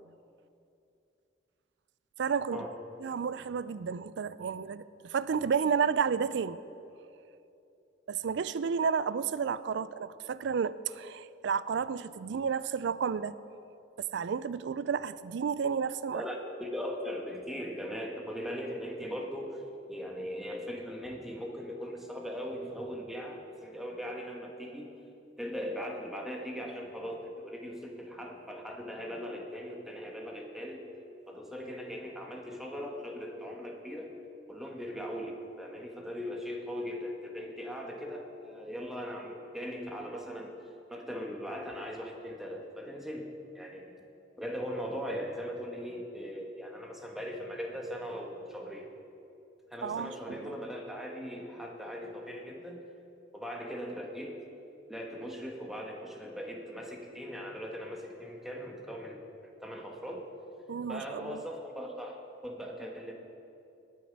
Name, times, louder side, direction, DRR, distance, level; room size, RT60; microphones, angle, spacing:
voice 1, 2.2-2.7 3.0-6.6 8.1-13.4 14.0-16.2 49.8-50.4 60.7-61.4, right 6 dB, 65° right, 16 dB, 0.4 m, -31 dB
voice 2, 16.1-24.9 25.4-30.8 31.3-34.1 34.5-40.5 40.9-43.3 43.5-44.0 44.4-48.9 49.7-52.8 53.3-54.4 54.9-60.3 60.9-62.2 62.4-63.1, equal, ahead, 0 dB, 1.2 m, -39 dB
19.5 x 6.5 x 5.3 m, 2.7 s
head